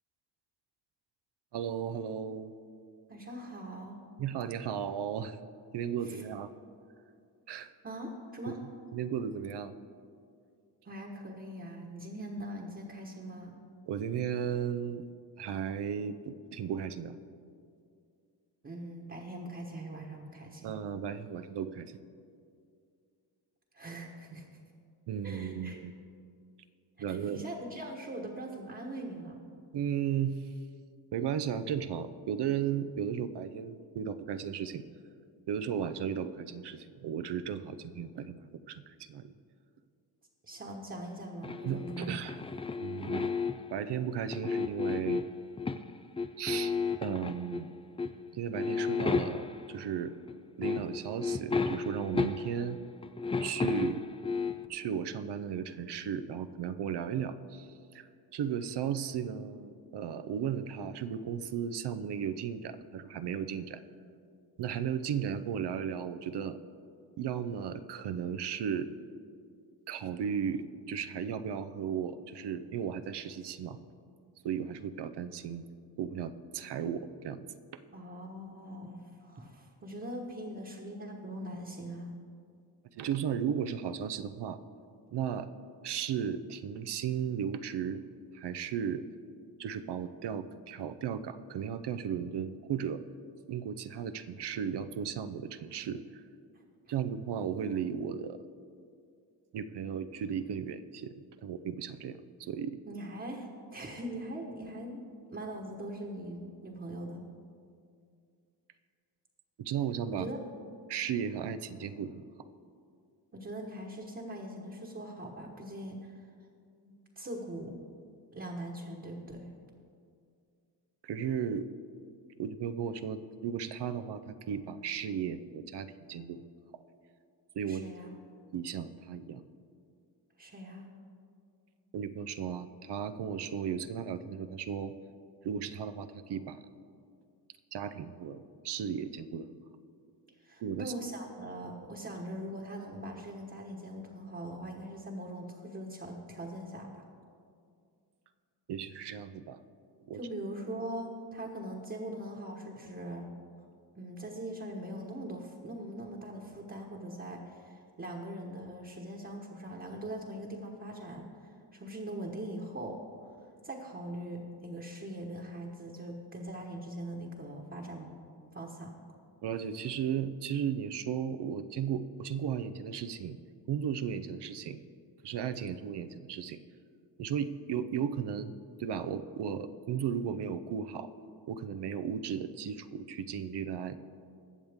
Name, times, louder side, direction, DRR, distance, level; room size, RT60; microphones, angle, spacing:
voice 1, 1.5-2.5 4.2-5.4 5.7-6.5 7.5-7.7 8.5-8.6 8.9-9.7 13.9-15.1 15.4-17.2 20.6-22.0 25.1-25.9 27.0-27.4 29.7-30.4 31.1-34.8 35.5-39.3 41.6-42.4 42.8-43.3 43.7-45.2 46.4-46.7 47.0-47.7 48.3-50.1 50.6-52.8 53.4-54.0 54.7-57.7 57.9-58.1 58.3-63.8 64.6-66.6 67.2-68.9 69.9-73.8 74.4-75.6 76.0-77.4 82.9-84.6 85.1-85.5 85.8-88.0 88.3-89.0 89.6-93.0 93.5-96.2 96.9-98.4 99.5-101.1 101.4-102.8 109.6-110.3 110.9-112.3 121.0-121.7 122.4-126.5 127.5-127.8 128.5-129.4 131.9-134.9 135.4-136.6 137.7-139.5 140.6-140.9 148.7-149.6 150.0-150.2 169.4-173.4 173.7-174.8 175.2-176.6 177.2-178.5 178.8-181.1 181.5-184.0, right 8 dB, 65° right, 12 dB, 0.7 m, -35 dB
voice 2, 3.1-4.0 6.0-6.2 7.8-8.6 10.8-13.6 18.6-20.7 23.7-24.4 25.2-25.8 27.1-29.4 40.4-42.4 77.9-82.2 102.9-105.0 105.3-107.2 110.1-110.4 113.3-116.2 116.8-117.7 118.3-119.5 127.7-128.1 130.4-130.9 140.4-147.1 150.1-153.3 153.9-168.2 168.5-168.9, right 1 dB, 25° right, -2 dB, 1.3 m, -41 dB
sound 1, 41.4-43.8 44.3-45.9 46.2-47.7 48.0-48.2 48.5-49.7 50.3-50.4 50.6-52.7 53.0-54.7, left 4 dB, 15° left, 0.3 m, -33 dB
20.5 x 7.2 x 3.6 m, 2.3 s
cardioid pair, 95°, 43 cm